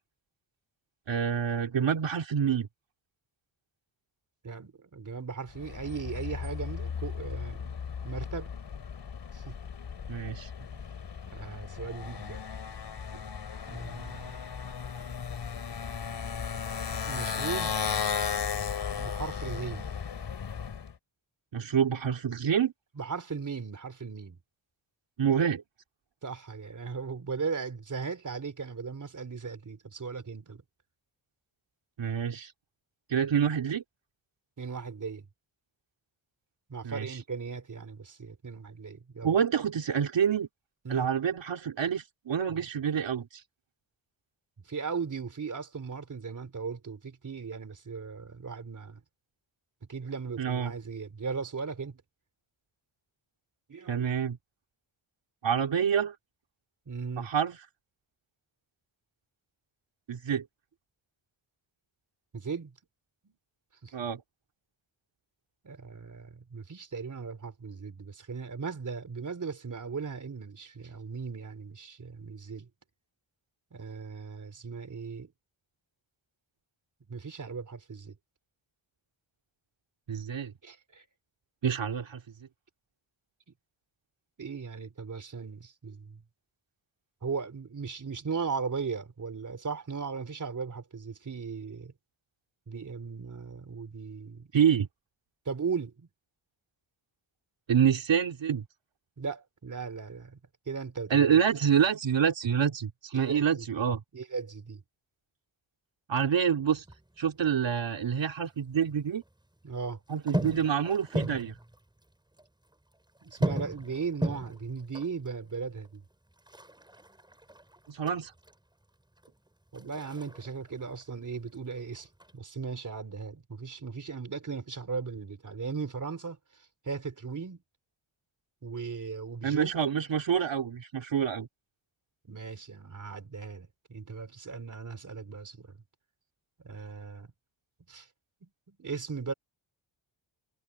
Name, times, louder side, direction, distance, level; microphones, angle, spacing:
voice 1, 1.1-2.7 10.1-10.5 21.5-22.7 25.2-25.6 32.0-32.5 33.1-33.8 36.8-37.2 39.2-40.5 40.9-43.4 50.4-50.7 53.9-54.4 55.4-56.1 57.2-57.6 60.1-60.4 63.9-64.2 80.1-80.5 81.6-82.2 94.5-94.9 97.7-98.6 101.1-104.0 106.1-106.8 107.2-109.2 110.1-111.5 117.9-118.3 129.4-131.5, right 8 dB, 65° right, 3.0 m, -27 dB
voice 2, 4.4-7.7 8.0-8.5 9.3-9.6 10.6-10.8 11.3-12.4 13.7-14.4 17.1-17.8 19.0-19.9 23.0-24.4 26.2-30.6 34.6-35.3 36.7-39.4 40.9-41.1 42.5-42.7 44.7-49.0 49.9-52.0 53.7-54.1 56.9-57.3 62.3-62.7 63.2-63.4 63.8-63.9 65.6-72.7 73.7-75.3 77.1-78.1 80.6-81.0 84.4-86.2 87.2-91.9 92.7-94.5 95.5-96.1 99.2-100.4 100.7-101.4 103.1-103.8 104.1-104.8 109.6-110.0 113.2-116.0 119.7-122.1 122.3-126.4 126.8-127.6 128.6-129.7 132.3-135.7 136.6-137.3 137.9-138.1 138.4-139.3, right 5 dB, 40° right, 3.7 m, -37 dB
Motorcycle, 5.5-20.9, left 6 dB, 60° left, 3.6 m, -35 dB
sound 1, 106.7-108.4 108.7-109.6 110.1-112.1 112.4-112.5 112.7-118.6 119.0-121.6 121.8-122.4, right 1 dB, 10° right, 7.4 m, -37 dB
wide cardioid pair, 175°, 48 cm